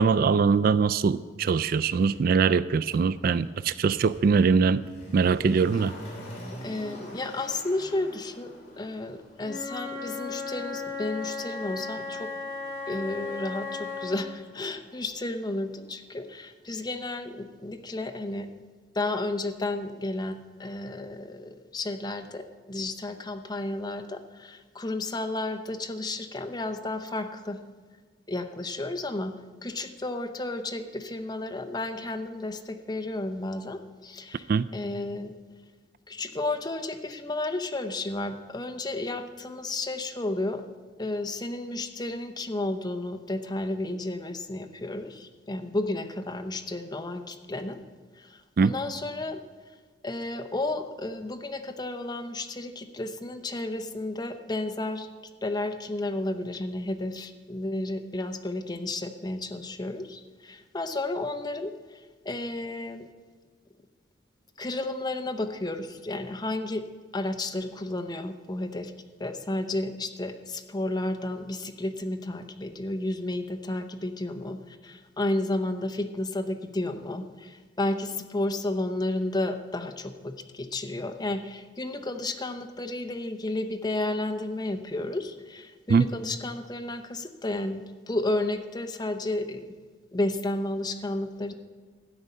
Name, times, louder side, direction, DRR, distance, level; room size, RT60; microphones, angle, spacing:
voice 1, 0.0-4.8 5.1-5.9 34.5-34.7 48.6-48.7 85.9-86.0, right 5 dB, 50° right, 15 dB, 0.3 m, -22 dB
Motor vehicle (road), 2.0-2.1 2.9-15.8 16.1-16.2, equal, 40° left, 3.6 m, -47 dB
voice 2, 6.6-12.3 12.9-18.5 18.9-27.6 28.3-29.3 29.6-35.4 36.1-40.6 41.0-47.8 48.1-49.4 50.0-55.1 55.4-63.1 64.6-66.8 67.1-68.9 69.2-89.7 90.1-91.5, left 2 dB, 20° left, 8 dB, 0.7 m, -32 dB
Wind instrument woodwind instrument, 9.4-14.2, left 4 dB, 80° left, 3.4 m, -35 dB
13.0 x 5.5 x 9.2 m, 1.5 s
head